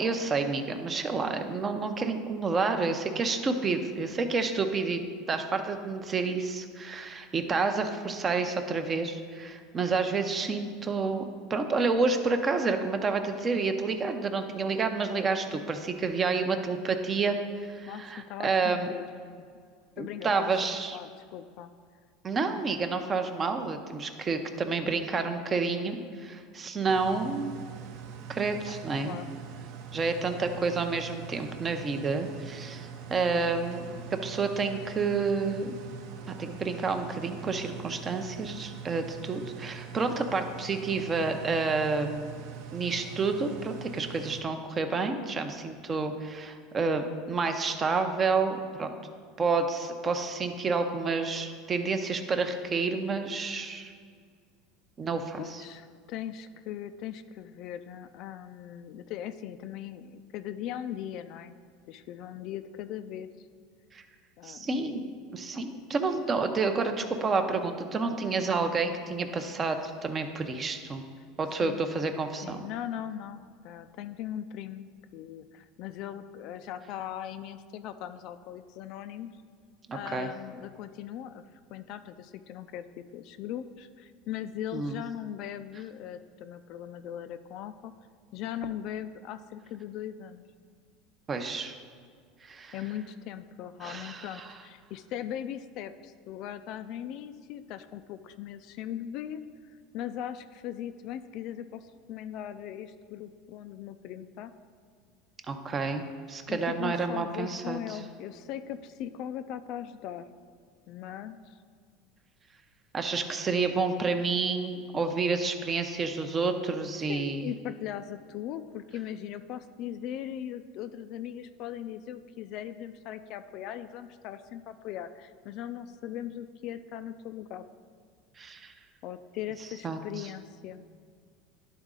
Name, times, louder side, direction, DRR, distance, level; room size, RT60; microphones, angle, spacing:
voice 1, 0.0-5.0 5.3-11.2 11.5-18.9 20.0-21.0 22.2-27.5 28.3-29.2 29.9-33.8 34.1-35.7 36.3-42.4 42.7-48.9 49.4-53.9 55.0-55.6 63.9-64.0 64.4-65.1 65.3-71.0 71.4-72.6 79.9-80.3 84.7-85.0 91.3-91.7 92.4-92.7 93.8-94.5 105.5-108.0 112.9-117.5 128.4-128.7 129.8-130.3, right 4 dB, 25° right, 6 dB, 0.6 m, -29 dB
voice 2, 17.9-19.0 20.0-21.7 22.4-22.9 28.7-28.8 29.0-29.3 55.4-61.5 61.9-63.3 64.4-65.4 68.1-68.2 71.6-71.8 72.4-79.3 79.9-81.4 81.7-87.9 88.3-90.4 92.7-99.4 99.9-104.5 106.5-110.4 110.9-111.4 117.1-127.7 129.0-130.9, left 10 dB, 55° left, 11 dB, 0.3 m, -39 dB
sound 1, 26.9-44.4, right 7 dB, 65° right, 0.7 m, -43 dB
11.5 x 4.0 x 3.7 m, 2.1 s
supercardioid pair, 140°, 0 cm